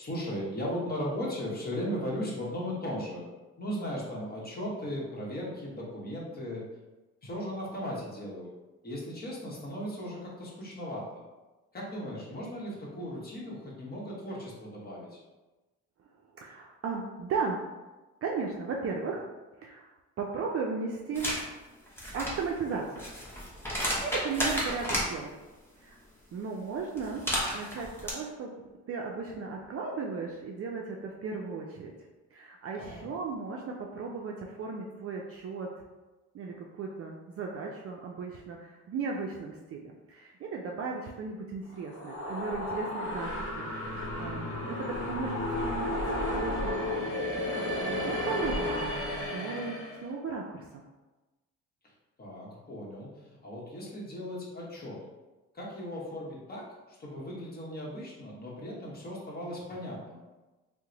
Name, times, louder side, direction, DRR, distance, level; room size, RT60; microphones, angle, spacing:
voice 1, 0.0-3.3 3.6-6.6 7.2-8.5 8.8-11.2 11.7-15.2 32.7-33.1 52.2-55.0 55.5-56.6 56.9-60.2, equal, 30° left, -4 dB, 1.0 m, -37 dB
voice 2, 16.4-17.6 18.2-19.2 19.6-19.9 20.2-21.3 22.1-23.0 23.7-25.3 25.8-26.0 26.3-27.2 27.5-31.9 32.3-35.7 36.3-46.0 46.3-47.4 47.8-48.9 49.3-50.8, right 4 dB, 50° right, 0 dB, 0.4 m, -36 dB
sound 1, 21.1-21.4 21.9-25.1 27.0-28.1, equal, 10° left, 0.9 m, -32 dB
sound 2, 41.7-50.0, left 1 dB, 50° left, 0.8 m, -33 dB
2.8 x 2.1 x 3.8 m, 1.1 s
cardioid pair, 90°, 30 cm